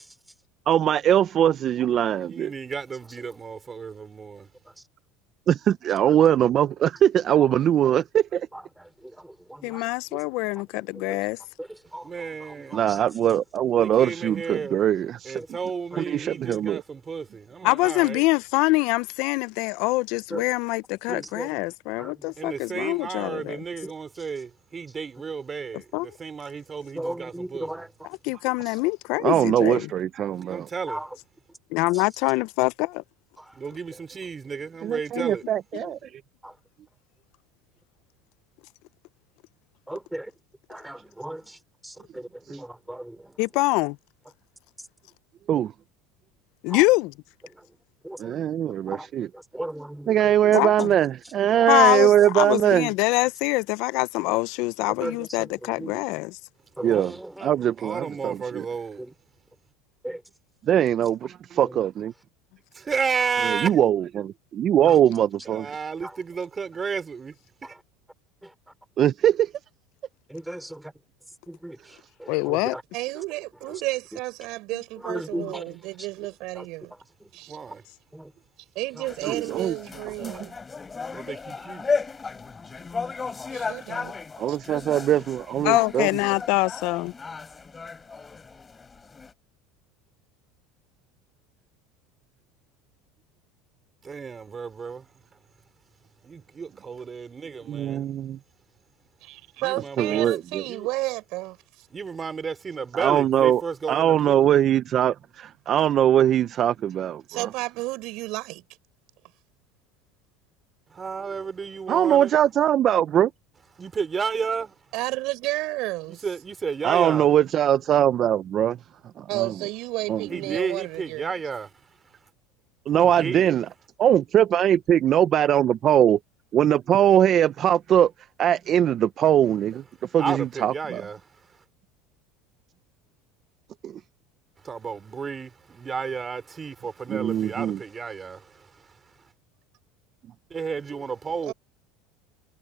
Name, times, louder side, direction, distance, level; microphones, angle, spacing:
voice 1, 0.7-2.5 5.5-8.5 12.7-15.4 16.0-16.8 28.7-28.8 29.2-30.7 34.8-36.2 42.5-42.6 45.5-45.7 48.2-49.3 50.1-52.9 56.8-57.1 57.4-58.6 60.7-62.1 63.4-65.7 69.0-69.5 79.3-79.7 80.2-80.5 84.4-86.1 97.7-98.4 100.0-100.6 102.9-103.6 103.9-107.5 111.9-113.3 116.8-118.8 119.2-119.5 120.1-120.6 122.9-123.7 124.0-126.2 126.5-128.1 128.4-129.8 130.1-131.0 133.8-134.0 137.1-137.8, right 10 dB, 40° right, 0.6 m, -21 dB
voice 2, 2.3-4.5 12.0-12.8 13.8-14.8 15.3-18.2 22.4-27.7 30.5-31.0 33.6-35.4 56.8-56.9 57.8-59.1 62.8-63.8 65.5-67.3 67.6-67.7 77.5-77.8 81.1-81.9 94.0-95.1 96.2-98.0 99.6-100.2 100.7-100.9 101.9-104.4 110.9-112.3 113.8-114.7 116.2-117.3 120.3-121.7 122.9-123.5 130.2-131.2 134.6-138.4 140.5-141.5, right 5 dB, 25° right, 5.3 m, -32 dB
voice 3, 8.5-10.3 10.9-11.2 11.6-13.1 15.4-15.5 15.9-16.3 20.3-20.4 21.1-21.6 22.0-22.3 23.8-24.2 26.9-27.9 30.9-31.2 31.9-32.0 33.4-33.6 33.9-34.0 36.4-36.6 39.9-40.3 40.7-43.4 46.7-46.8 47.5-47.7 48.0-48.3 48.9-50.4 51.5-51.7 55.0-56.0 56.8-57.7 58.1-58.2 59.0-59.1 60.0-60.2 61.6-61.8 64.8-65.0 66.0-66.2 67.6-67.8 68.4-68.5 70.3-70.9 71.5-72.8 73.1-73.2 73.7-73.8 74.1-74.2 75.0-76.1 76.5-76.7 77.2-77.3 78.1-78.3 79.0-79.4 80.3-80.4, right 1 dB, 5° right, 4.0 m, -38 dB
voice 4, 9.6-11.4 17.6-23.6 25.9-26.1 28.2-29.9 31.7-33.0 43.4-44.0 46.6-47.1 50.4-50.9 51.7-56.4 72.3-72.8 85.6-87.1, left 22 dB, 65° left, 0.5 m, -24 dB
voice 5, 72.9-76.9 77.3-77.6 78.7-80.6 83.5-84.1 84.5-84.6 99.2-101.6 107.3-108.6 114.9-116.2 119.3-121.4 141.4-141.5, right 21 dB, 60° right, 6.0 m, -32 dB
sound 1, 79.0-89.3, left 4 dB, 20° left, 3.6 m, -34 dB
supercardioid pair, 125°, 0 cm